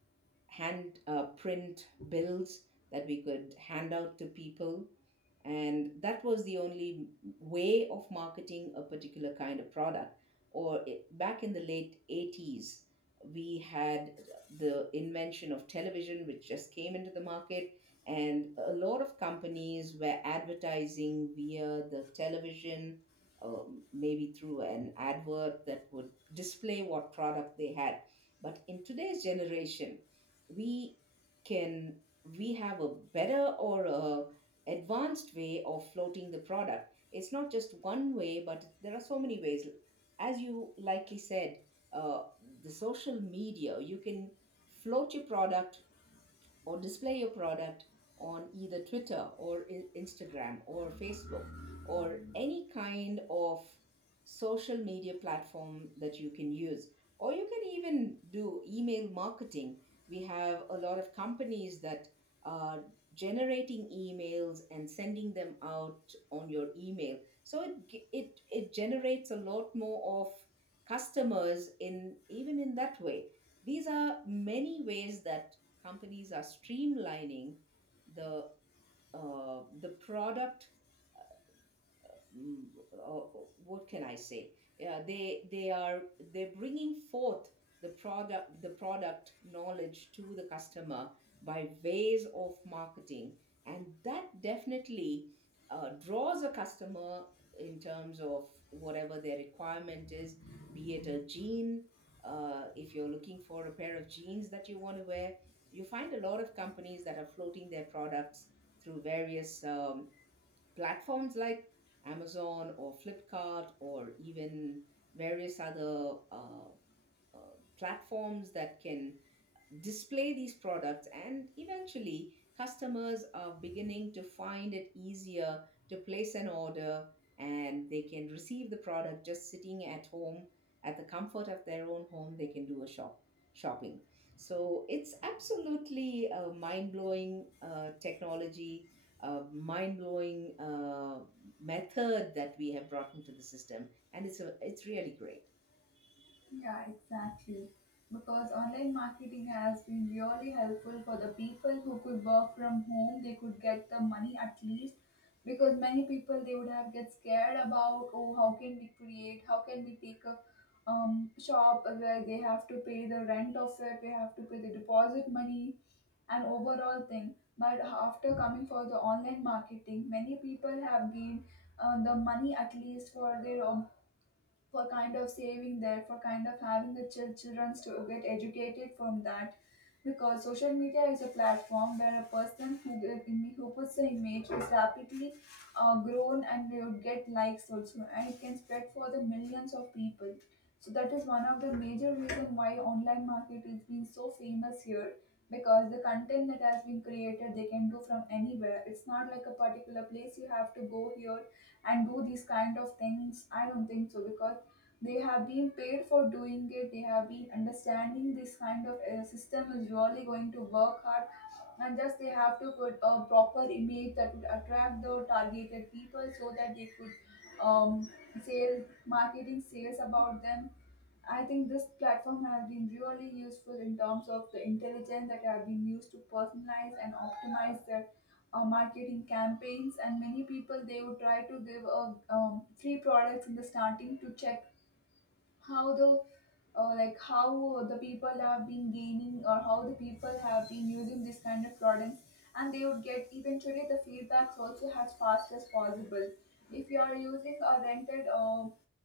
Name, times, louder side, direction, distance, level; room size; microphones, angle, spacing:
voice 1, 0.5-2.6 2.9-4.9 5.4-10.1 10.5-12.8 13.2-17.7 18.1-22.9 23.4-28.0 28.4-30.0 30.5-30.9 31.4-32.0 32.2-34.4 34.7-36.9 37.1-39.8 40.2-41.6 41.9-44.3 44.8-45.8 46.7-47.8 48.2-51.5 51.8-53.7 54.3-56.9 57.2-62.1 62.4-70.4 70.9-73.3 73.6-75.5 75.8-77.6 78.1-78.5 79.1-80.6 81.1-81.3 82.3-84.5 84.8-87.5 87.8-91.1 91.4-93.3 93.6-95.3 95.7-97.3 97.5-100.3 100.7-101.9 102.2-105.4 105.7-108.4 108.8-110.1 110.8-111.6 112.0-114.8 115.1-116.7 117.3-117.5 117.8-119.1 119.7-122.3 122.6-127.1 127.4-130.5 130.8-133.1 133.5-134.0 134.4-138.8 139.2-145.4, right 1 dB, 30° right, 1.4 m, -39 dB
voice 2, 51.1-52.3 100.2-101.2 146.5-147.7 148.1-154.9 155.4-160.4 160.9-165.7 166.3-171.4 171.8-173.9 174.7-179.5 180.0-190.4 190.8-195.1 195.5-201.4 201.8-204.6 205.0-220.7 221.2-226.0 226.3-228.0 228.5-234.6 235.6-236.2 236.7-242.2 242.5-246.3 246.7-248.7, left 2 dB, 55° left, 2.5 m, -34 dB
9.5 x 5.1 x 3.7 m
head